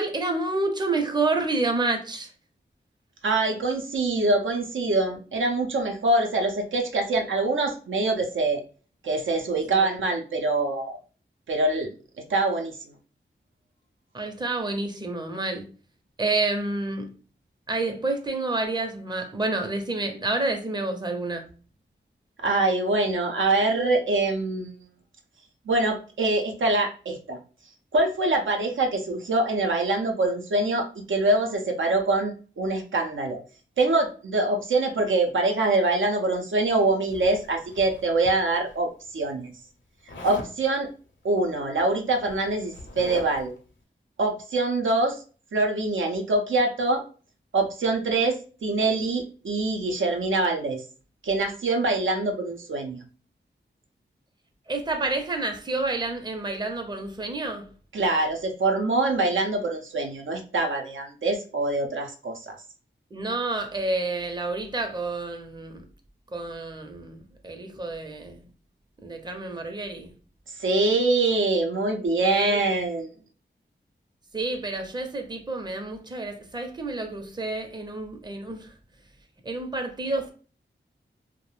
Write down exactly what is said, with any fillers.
Era mucho mejor Videomatch. Ay, coincido, coincido. Era mucho mejor, o sea, los sketches que hacían, algunos medio que se, que se desubicaban mal, pero, pero estaba buenísimo. Ay, estaba buenísimo, mal. Eh, ay, después tengo varias más. Bueno, decime, ahora decime vos alguna. Ay, bueno, a ver, em, bueno, eh, esta la, esta. ¿Cuál fue la pareja que surgió en el Bailando por un Sueño y que luego se separó con un escándalo? Tengo do- opciones porque parejas del Bailando por un Sueño hubo miles, así que te voy a dar opciones. Opción uno, Laurita Fernández y Fedeval. Opción dos, Flor Viña, Nico Quiato. Opción tres, Tinelli y Guillermina Valdés, que nació en Bailando por un Sueño. ¿Esta pareja nació bailan- en Bailando por un Sueño? Claro, se formó en Bailando por un Sueño, no estaba de antes o de otras cosas. No, eh, Laurita con, con el hijo de, de Carmen Barbieri. Sí, muy bien. Sí, pero yo ese tipo me da mucha gracia. ¿Sabes que me lo crucé en un, en un, en un partido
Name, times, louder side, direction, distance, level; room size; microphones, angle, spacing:
voice 1, 0.0-2.3 14.1-15.7 16.2-17.1 17.7-21.5 54.7-57.6 63.1-65.8 66.3-68.4 69.0-70.1 72.2-72.7 74.3-78.7 79.4-80.3, right 2 dB, 20° right, 0.5 m, -29 dB
voice 2, 3.2-8.6 9.0-11.0 11.5-12.7 22.4-24.8 25.7-27.4 27.9-33.4 33.8-39.5 40.2-40.9 41.2-43.5 44.2-45.2 45.5-47.0 47.5-50.8 51.2-53.0 57.9-62.6 70.5-73.1, right 2 dB, 80° right, 0.5 m, -24 dB
Zipper (clothing), 37.1-38.8 40.1-40.6 41.7-41.8 42.1-43.6, left 2 dB, 70° left, 0.6 m, -40 dB
2.3 x 2.1 x 3.1 m
wide cardioid pair, 55°, 20 cm